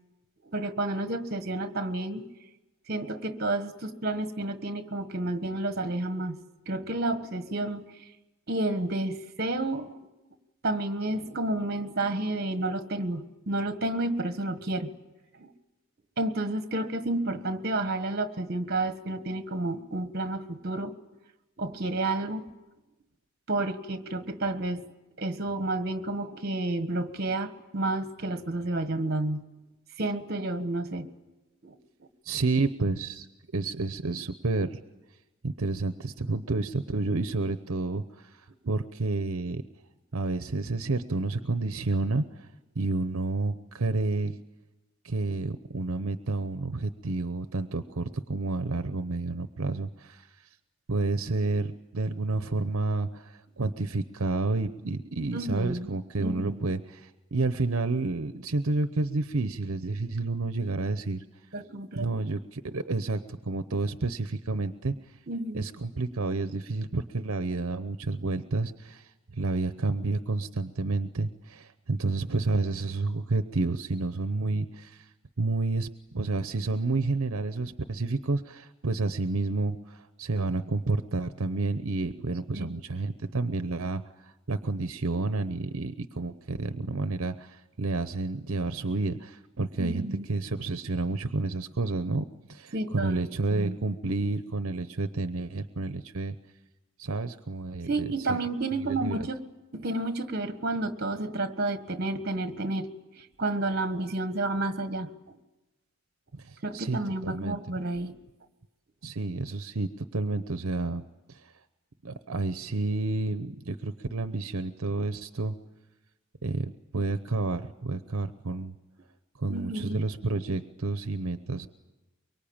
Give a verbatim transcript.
Porque cuando uno se obsesiona también, siento que todos estos planes que uno tiene como que más bien los aleja más. Creo que la obsesión y el deseo también es como un mensaje de no lo tengo, no lo tengo y por eso lo quiero. Entonces creo que es importante bajarle a la obsesión cada vez que uno tiene como un plan a futuro o quiere algo, porque creo que tal vez eso más bien como que bloquea más que las cosas se vayan dando. Siento yo, no sé. Sí, pues es, es, es súper interesante este punto de vista tuyo y sobre todo porque a veces es cierto, uno se condiciona y uno cree que una meta o un objetivo, tanto a corto como a largo, mediano plazo, puede ser de alguna forma cuantificado y, y, y, Ujú, sabes, como que uno ujú. lo puede. Y al final siento yo que es difícil, es difícil uno llegar a decir, Por completo. no, yo quiero, exacto, como todo específicamente, es Ujú. complicado y es difícil porque la vida da muchas vueltas, la vida cambia constantemente. Entonces, pues a veces esos objetivos, si no son muy muy, es- o sea, si son muy generales o específicos, pues así mismo se van a comportar también y bueno, pues a Sí. mucha gente también la, la condicionan y, y- y como que de alguna manera le hacen llevar su vida, porque hay gente Ujú. que se obsesiona mucho con esas cosas, ¿no? Sí, Con el todas. hecho de cumplir, con el hecho de tener, con el hecho de, ¿sabes? Como de, Sí, de y ser también tiene como mucho, libres. tiene mucho que ver cuando todo se trata de tener, tener, tener, cuando la ambición se va más allá. Creo que Sí, también va como totalmente. por ahí. Sí, eso sí, totalmente. O sea, ahí sí, yo creo que la ambición y todo esto eh, puede acabar, puede acabar con, con muchos de Ujú. los proyectos y metas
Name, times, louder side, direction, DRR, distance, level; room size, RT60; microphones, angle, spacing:
voice 1, 0.4-2.3 2.9-6.4 6.7-7.9 8.5-10.0 10.6-14.9 15.4-15.5 16.2-20.9 21.6-22.5 23.5-24.9 25.2-29.4 30.0-31.1 31.6-31.7 55.3-55.9 56.2-56.6 61.5-62.0 65.3-65.6 82.5-82.8 89.8-90.3 92.7-93.2 93.5-93.8 97.8-99.4 99.7-102.9 103.2-105.4 106.6-108.2 119.5-120.0, right 2 dB, 45° right, 9 dB, 1.5 m, -30 dB
voice 2, 32.2-33.3 33.5-34.8 35.4-39.6 40.1-42.5 42.8-44.4 45.0-50.5 50.9-61.2 62.0-65.2 65.5-75.1 75.4-75.9 76.1-96.3 97.0-98.4 98.8-99.2 106.4-107.6 109.0-111.0 111.3-111.5 112.0-115.5 116.4-118.7 119.4-121.7, right 3 dB, 70° right, 10 dB, 0.8 m, -30 dB
24.0 x 23.5 x 8.8 m, 1.0 s
head